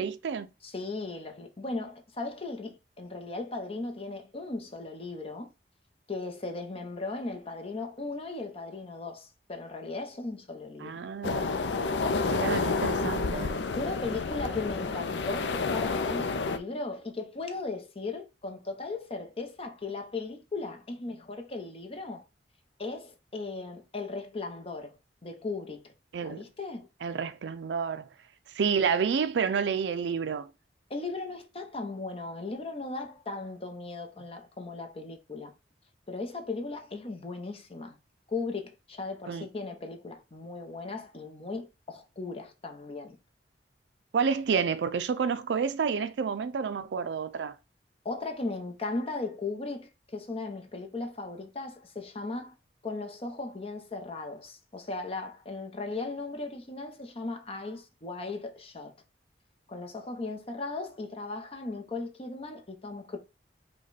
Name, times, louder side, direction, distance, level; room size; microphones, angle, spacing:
voice 1, 0.0-0.5 10.8-11.5 12.3-13.6 26.1-26.4 27.0-28.1 28.5-30.5 39.3-39.5 44.1-47.6, right 6 dB, 75° right, 0.4 m, -29 dB
voice 2, 0.6-5.5 6.1-11.0 12.3-12.5 13.8-22.2 22.8-24.9 25.2-25.9 26.2-26.9 30.9-35.5 36.1-38.0 38.3-43.2 48.0-52.5 52.8-58.9 59.7-63.2, left 3 dB, 35° left, 0.8 m, -37 dB
sound 1, 11.2-16.6, left 3 dB, 80° left, 0.5 m, -29 dB
5.0 x 2.3 x 4.0 m
head